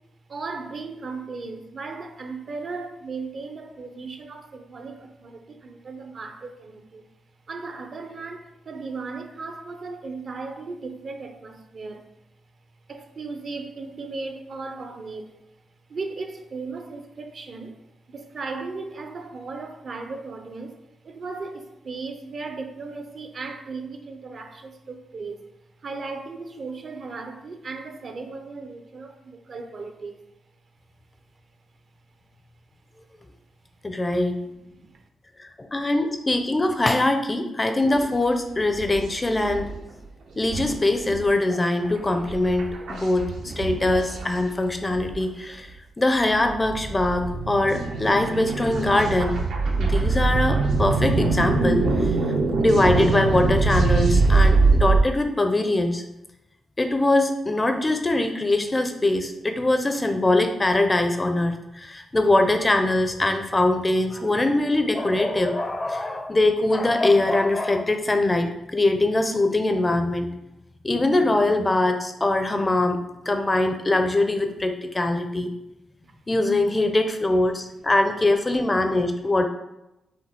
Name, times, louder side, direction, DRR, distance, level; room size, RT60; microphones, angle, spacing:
voice 1, 0.3-7.1 7.5-12.0 12.9-15.4 15.9-17.8 18.1-20.8 21.0-25.5 25.8-30.2 34.7-35.0 76.0-76.1, right 4 dB, 50° right, 5 dB, 0.5 m, -36 dB
voice 2, 33.8-34.4 35.4-39.7 40.4-45.7 46.0-49.3 49.8-52.1 52.6-56.0 56.8-70.3 70.8-73.0 73.3-75.5 76.3-79.4, left 2 dB, 20° left, 6 dB, 0.4 m, -22 dB
sound 1, 37.8-38.2 38.6-39.8 40.1-40.2 40.4-45.2 45.7-45.8 46.2-55.0, right 3 dB, 80° right, 0.8 m, -23 dB
5.7 x 2.6 x 3.6 m, 0.89 s
cardioid pair, 120°, 0 cm